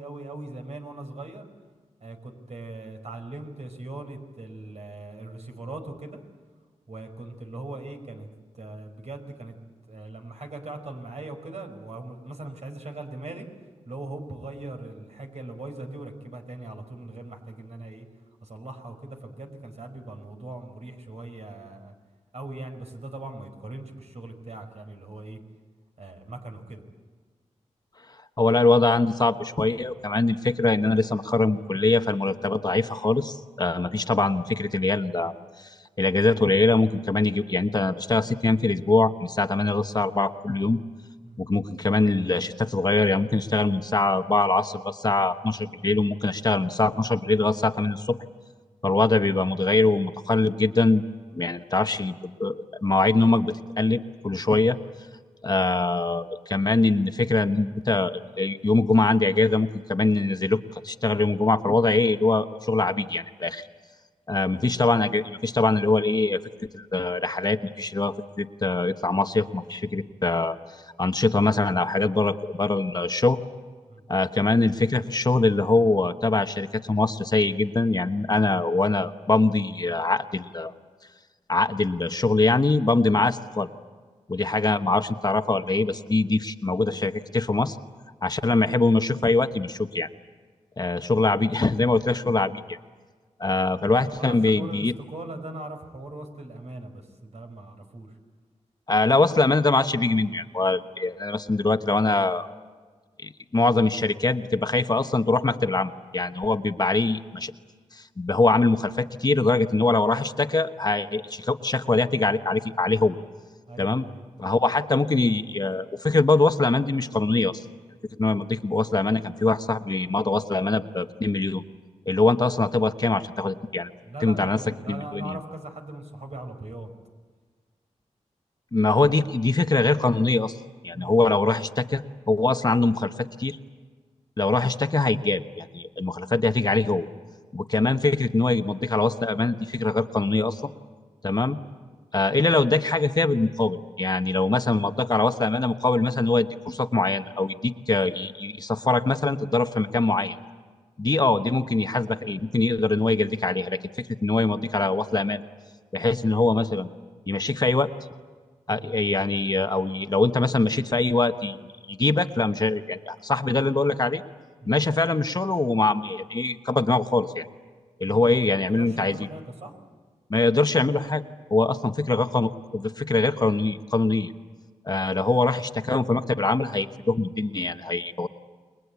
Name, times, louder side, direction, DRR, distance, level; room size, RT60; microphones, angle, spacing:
voice 1, 0.0-1.5 2.0-6.2 6.9-8.3 8.6-9.6 9.9-13.5 13.8-18.1 18.4-21.9 22.3-25.4 26.0-26.8 41.2-41.4 73.9-74.0 93.8-98.2 113.7-114.2 124.0-126.9 130.9-131.1 137.8-137.9 158.7-158.9 164.6-164.8 168.0-169.8 171.7-171.8, right 2 dB, 60° right, 4 dB, 4.9 m, -40 dB
voice 2, 28.4-40.8 41.4-48.2 48.8-51.0 51.3-54.8 55.4-63.7 64.3-66.4 66.7-70.6 71.0-73.4 74.1-80.7 81.5-83.7 84.3-87.8 88.2-90.1 90.8-92.8 93.4-94.9 98.9-102.5 103.2-107.5 107.9-113.2 113.8-114.0 114.4-117.6 118.2-121.6 122.1-123.9 124.2-124.6 124.9-125.4 128.7-130.6 130.8-133.6 134.4-137.1 137.5-140.7 141.2-141.6 142.1-150.4 151.0-155.4 155.9-156.9 157.3-157.9 158.7-164.2 164.7-167.5 168.0-169.3 170.3-171.2 171.5-174.3 174.8-178.3, left 3 dB, 35° left, 8 dB, 1.1 m, -23 dB
29.0 x 22.0 x 8.4 m, 1.5 s
wide cardioid pair, 80°, 12 cm